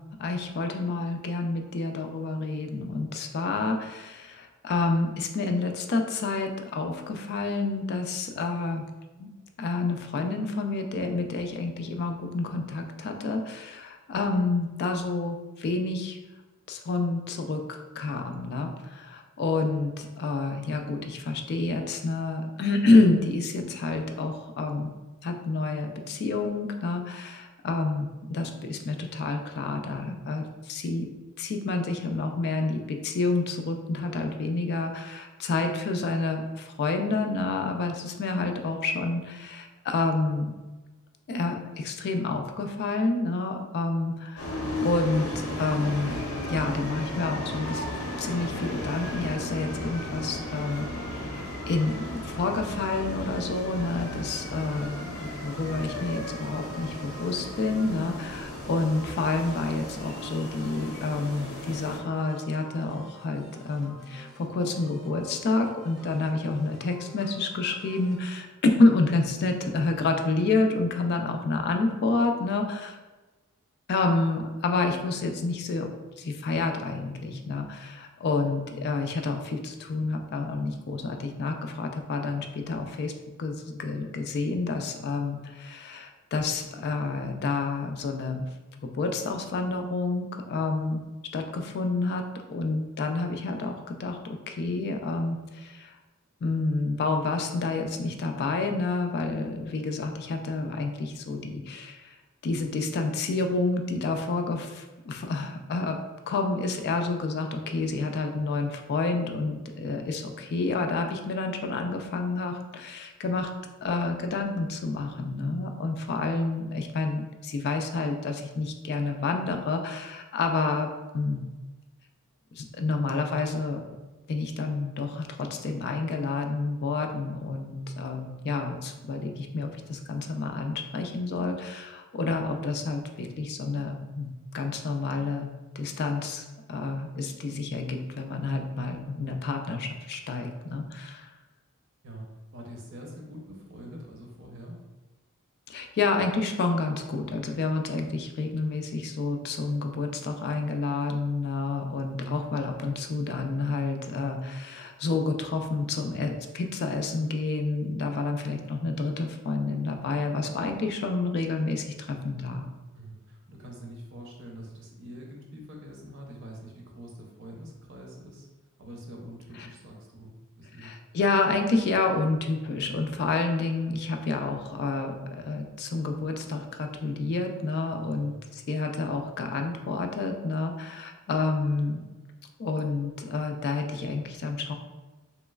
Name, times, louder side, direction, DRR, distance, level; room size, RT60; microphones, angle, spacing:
voice 1, 0.1-8.8 9.2-9.3 9.6-16.2 16.7-25.0 25.2-31.1 31.4-40.6 41.3-46.2 46.5-47.9 48.2-73.0 73.9-83.1 83.4-88.5 88.8-91.0 91.3-92.2 92.5-94.2 94.5-96.0 96.4-102.2 102.4-106.0 106.3-113.5 113.8-121.4 122.5-123.8 124.3-141.3 145.7-162.7 169.6-169.7 170.8-182.0 182.6-184.7, left 3 dB, 50° left, 4 dB, 0.3 m, -29 dB
sound 1, 44.4-62.0, left 1 dB, 90° left, 0.7 m, -35 dB
sound 2, 56.6-68.2, left 1 dB, ahead, 0.6 m, -50 dB
voice 2, 142.5-144.8 162.9-168.5 168.8-170.9 177.9-178.4, equal, 60° right, 0 dB, 0.7 m, -44 dB
3.1 x 3.0 x 2.3 m, 1.2 s
head